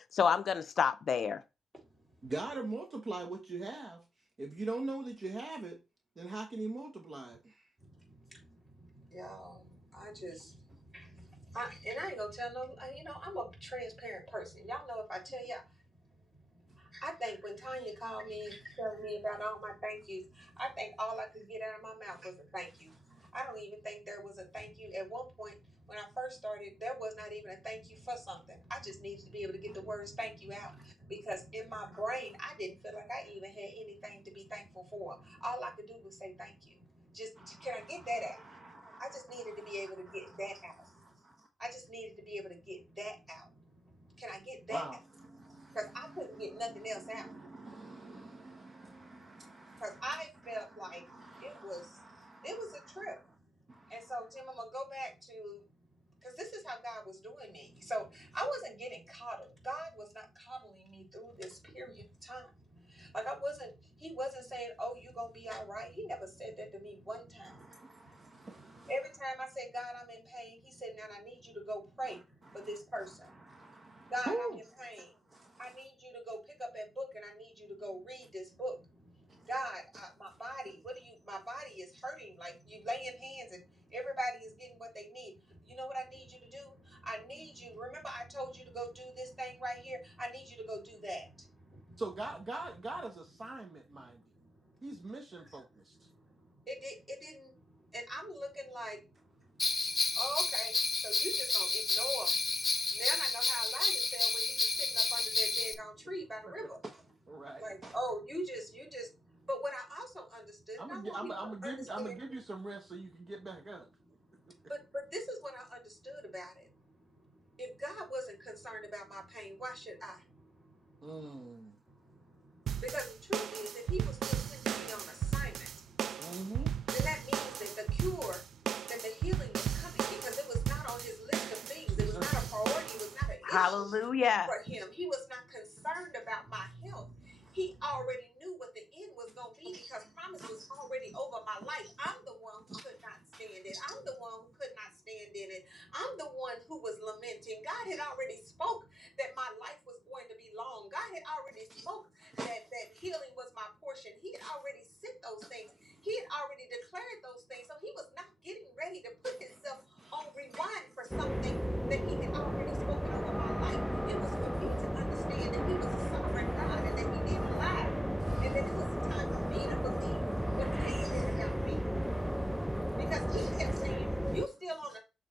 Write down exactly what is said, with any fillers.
So I'm going to stop there. God will multiply what you have. If you don't know that you have it, then how can he multiply it? Y'all, I just, I, and I ain't gonna tell no, you know, I'm a transparent person. Y'all know if I tell y'all, I think when Tanya called me and told me about all my thank yous, I think all I could get out of my mouth was a thank you. I don't even think there was a thank you. At one point, when I first started, there was not even a thank you for something. I just needed to be able to get the words thank you out, because in my brain, I didn't feel like I even had anything to be thankful for. All I could do was say thank you. Just, can I get that out? I just needed to be able to get that out. I just needed to be able to get that out. Can I get that wow. out? Because I couldn't get nothing else out. Because I felt like it was it was a trip. And so, Tim, I'm going to go back to, because this is how God was doing me. So I wasn't getting coddled. God was not coddling me through this period of time. Like I wasn't, he wasn't saying, oh, you're going to be all right. He never said that to me one time. Every time I said, God, I'm in pain, he said, now I need you to go pray for this person. God, I'm in pain. I need you to go pick up that book and I need you to go read this book. God, uh, my body, what do you, my body is hurting. Like you laying hands and everybody is getting what they need. You know what I need you to do? I need you. Remember I told you to go do this thing right here? I need you to go do that. So God, God, God is assignment minded. He's mission focused. It, it, it didn't, and I'm looking like, oh, okay, so you just gonna ignore. Now I know how Elijah felt when he was sitting up under that daggone tree by the river. Right. Like, oh, you just, you just, but what I also understood, I'm gonna, I'm, I'm, gonna give, I'm gonna give you some rest so you can get back up. but but this is what I understood about it. If God wasn't concerned about my pain, why should I? Mm. Because the truth is that people still send me on assignment. Mm-hmm. And that means that the cure, that the healing was coming, because it was not on his list of things. It was not a priority. It was not an issue Hallelujah. for him. He was not concerned about my health. He already knew what the end was going to be, because promise was already over my life. I'm the one who could not stand it. I'm the one who could not stand in it. I'm the one who was lamenting. God had already spoke that my life was going to be long. God had already spoke that, that healing was my portion. He had already said those things. He had already declared those things. So he was not getting ready to put himself on rewind for something that he had already spoken over my life. It was for me to understand that he was a sovereign God and that he didn't lie. And that it was time for me to believe what he said about me. Because he kept saying, you still on the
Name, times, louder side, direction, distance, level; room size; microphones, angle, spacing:
voice 1, 0.1-1.4 133.4-134.5, left 7 dB, 60° left, 0.4 m, -29 dB
voice 2, 2.2-4.0 4.4-5.8 6.2-7.7 18.5-18.6 22.1-22.3 23.2-23.3 29.7-29.8 37.4-37.7 38.0-40.4 40.9-41.5 44.7-45.8 46.3-50.0 50.5-52.8 53.7-54.1 67.4-68.9 72.0-72.8 73.4-75.8 79.3-79.5 80.2-80.3 92.0-94.2 94.8-96.0 107.3-107.9 110.8-113.9 121.0-121.8 126.2-126.7 132.0-132.3 133.5-134.0 137.2-137.6 139.6-139.9 140.4-140.7 141.8-141.9 142.7-142.9 143.3-143.8 147.9-148.0 151.7-151.9 152.3-152.5 154.4-154.5 155.4-155.5 160.0-160.3 160.5-160.6 167.3-167.6 168.2-168.6 169.1-173.6 174.2-174.4, right 2 dB, 40° right, 1.2 m, -44 dB
voice 3, 7.8-15.6 16.7-41.2 41.6-44.8 45.4-47.7 48.2-48.6 48.8-49.1 49.7-52.0 52.4-53.2 53.9-55.7 56.2-73.6 73.9-75.1 75.6-92.0 94.0-94.9 95.4-95.6 96.1-106.8 107.4-111.3 111.6-112.2 114.3-121.3 121.8-126.5 126.9-133.9 134.5-170.3 170.5-171.8 173.0-175.0, equal, 20° right, 3.9 m, -42 dB
Bell, 99.6-105.7, left 3 dB, 25° left, 0.9 m, -31 dB
Funk Shuffle A, 122.7-133.4, right 9 dB, 75° right, 0.3 m, -35 dB
sound 1, 161.1-174.5, equal, ahead, 0.4 m, -34 dB
7.1 x 3.4 x 4.4 m
cardioid pair, 80°, 0 cm